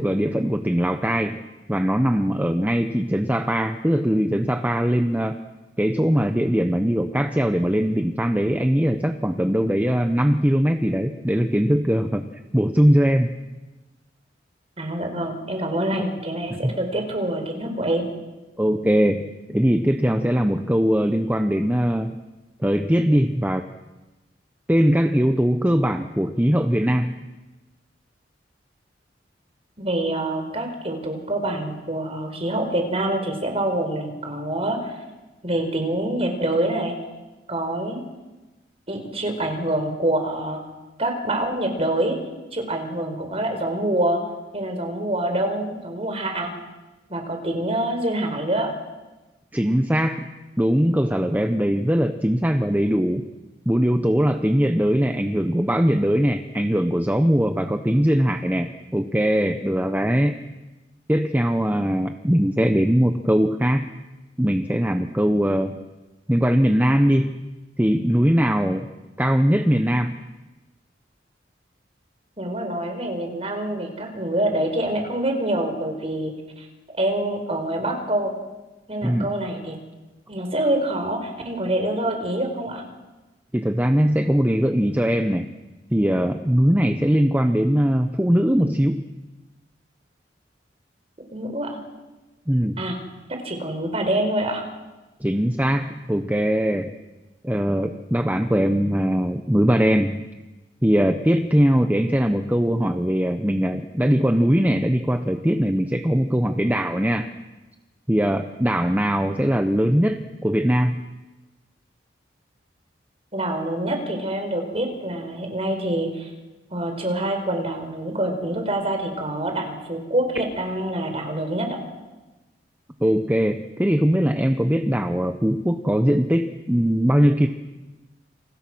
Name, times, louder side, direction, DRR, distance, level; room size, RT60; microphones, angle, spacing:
voice 1, 0.0-1.4 1.7-5.4 5.8-12.3 12.5-13.3 16.0-16.1 16.5-16.6 18.6-22.2 22.6-23.7 24.7-27.2 49.5-50.3 50.6-53.2 53.7-60.3 61.1-63.9 64.4-65.8 66.3-67.4 67.8-68.9 69.2-70.2 79.0-79.3 83.5-85.5 85.9-89.0 92.5-92.8 95.2-96.9 97.4-100.2 100.8-107.3 108.1-111.0 123.0-127.5, equal, 10° right, 6 dB, 1.0 m, -21 dB
voice 2, 14.8-18.1 29.8-35.0 35.4-36.9 37.5-38.1 38.9-40.6 41.0-42.2 42.5-44.2 44.5-46.5 47.1-48.7 72.4-76.7 77.0-78.3 78.9-79.7 80.3-82.8 91.3-91.8 92.8-93.0 93.3-94.6 113.3-116.3 116.7-121.7, right 1 dB, 35° right, 5 dB, 4.8 m, -26 dB
29.0 x 28.5 x 6.2 m, 1.1 s
head